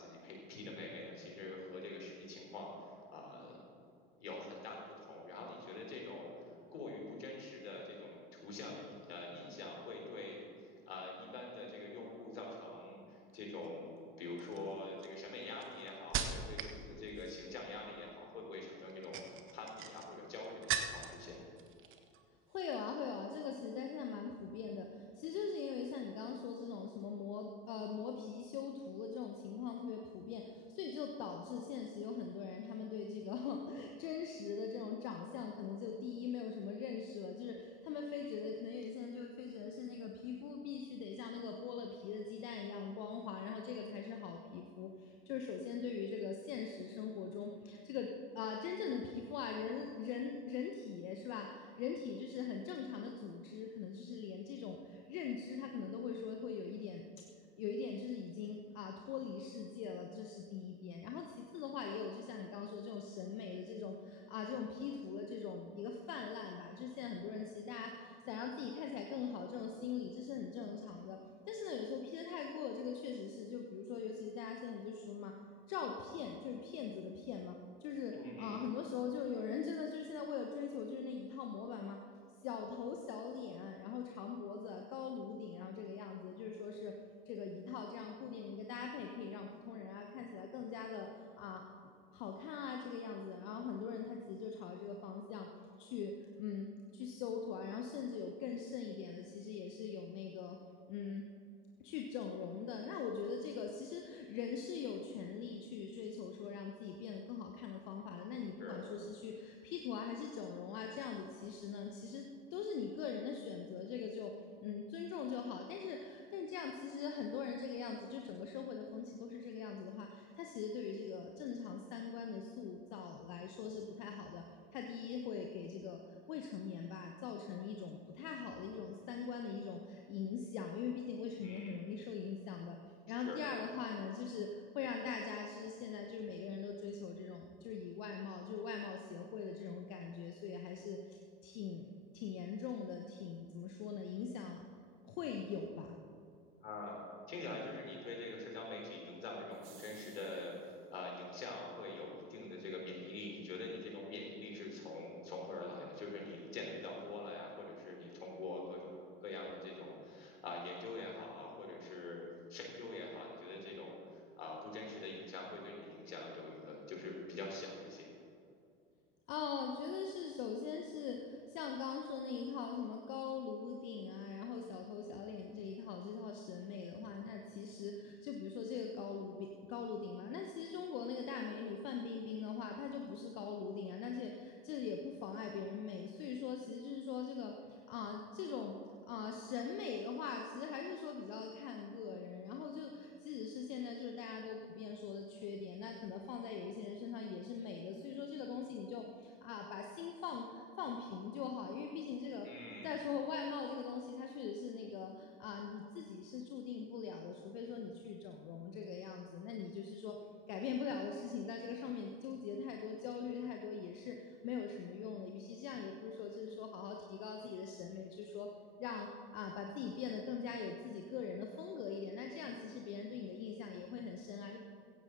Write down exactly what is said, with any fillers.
自己陪批的妹妹呢，其实和这个实际情况，呃，有很大的不同。然后你觉得这种过于不真实的这种图像印呃，印象会对，呃，一般的这个用户造成这种比如说这个审美压力也好，或者对自己的这个形象压力也好，会不会产生这种攀比啊，或者焦虑的情况出现？会有啊会有啊，这个其实在现在蛮普遍的。其实就是因为像你刚刚说这种什么磨呃，磨皮修图的这种情况特别普遍，所以就导致现实有很多人，他们对这个真实的这种长相可能就第一没有什么认识了。就是他们非觉得可能有些人就非觉得是那个皮肤必须得像那个剥了皮的鸡蛋一样光滑，然后这个才是好皮肤。就是首先对于这个现实生活中，这个，啊，真正的皮肤啊，人人人体是吧，人体就是很正常的组织，可能就是连这种认知，它可能都会说会有一点有一点就是已经，啊，脱离世界了，这是第一点。然后其次的话，也有就像你刚刚说的这种审美的这种啊，这种 P 图的这种一个泛滥吧，就是现在很多人其实大家想让自己看起来更好，这种心理这是很正常的。但是呢，有时候 P 得太过了，这个确实是就比如说尤其是大家现在不就说嘛，照骗就是骗子的骗嘛，就是，啊，很多时候就有人真的就是现在为了追求就是那一套模板嘛，小头小脸，然后长脖子、高颅顶，然后这个样子，就是说是这个一套这样固定的一个搭配，可以让普通人啊，看起来更加的，啊，好看啊这个样子。然后很多人他其实就朝着这个方向去嗯，去修图啊，然后甚至有更甚一点的，其实也是有那个，嗯，去整容的。那我觉得这个其实人是有权利去追求说让自己变得更好看的方法的，那你不管说是。是去 P 图啊，还是整容啊，这样子其实呢，其实都是你个人的选择，这个就，嗯，尊重就好。但是但这样其实很多人这个样子，就整个社会的风气都是这个样子的话，它其实对于这个正常三观的塑造来说是不太好的。它第一会给这个未成年吧，造成一种不太好的一种三观的一种影响，因为毕竟未成年很容易受影响的。然后第二的话呢，就是会让大家其实现在就是每个人都追求这种就是以外貌就是外貌协会的这种感觉，所以还是挺挺严重的，挺怎么说呢，影响会有吧。啊，听起来就是你对这个社交媒体营造这种不真实的，呃，影像会有一定的这个免疫力，你觉得你这种免疫力是从从何而来的？就是你见得比较多了呀，或者是你通过各种各样的这种，啊，研究也好啊，或者是深究也好，你觉得这种，啊，不真实的影像会对你的影响有呃，就是比较小一些？哦，我觉得是首先是像刚刚说那一套什么高颅顶啊，然后小头小脸这一套这套审美的话，那其实就比如说这个高颅顶高颅顶嘛，那其实中国那个大美女范冰冰的话，她就不是高颅顶啊，但是这也不妨碍别人美。所以说其实就是说这个，啊，这种，啊，审美的话，其实还是说比较看个人。然后就即使是现在就是大家都普遍说的缺点，那可能放在有一些人身上也是美的。所以说这个东西你就，啊，把心放放平就好，因为毕竟这个再嗯。说外貌这个东西，它确实是那个，啊，你自己是注定不了的，除非说你去整容这个样子，那你就是说改变不了的事情，在这个上面纠结太多、焦虑太多也是没有什么用的。与其这样，也不如说就是说好好提高自己的审美，就是说让啊，把自己变得更加有自己个人的风格一点，那这样其实别人对你的印象也会很深啊。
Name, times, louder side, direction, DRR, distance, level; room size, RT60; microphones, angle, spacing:
voice 1, 0.0-3.6 4.2-21.4 78.1-78.6 108.6-108.8 131.4-131.8 133.2-133.4 146.6-147.0 147.3-162.2 162.5-168.1 202.4-202.9, left 3 dB, 80° left, 0 dB, 3.8 m, -46 dB
sound 1, 13.3-13.7 14.4-16.8 17.1-17.6 18.8-21.2 21.6-22.2 22.5-22.7, right 7 dB, 40° right, 1.4 m, -41 dB
voice 2, 22.5-48.1 48.3-57.0 57.6-71.2 71.5-75.3 75.7-82.0 82.4-86.9 87.3-91.6 92.1-95.5 95.8-96.7 96.9-100.6 100.9-101.2 101.8-114.3 114.6-124.4 124.7-132.8 133.1-144.6 145.0-145.9 169.3-188.7 189.1-202.5 202.8-210.1 210.5-218.5 218.8-219.1 219.3-224.6, left 6 dB, 60° left, 3 dB, 1.2 m, -42 dB
sound 2, 149.5-150.8, right 10 dB, 70° right, 1.6 m, -61 dB
16.5 x 15.0 x 3.9 m, 2.3 s
hypercardioid pair, 80°, 30 cm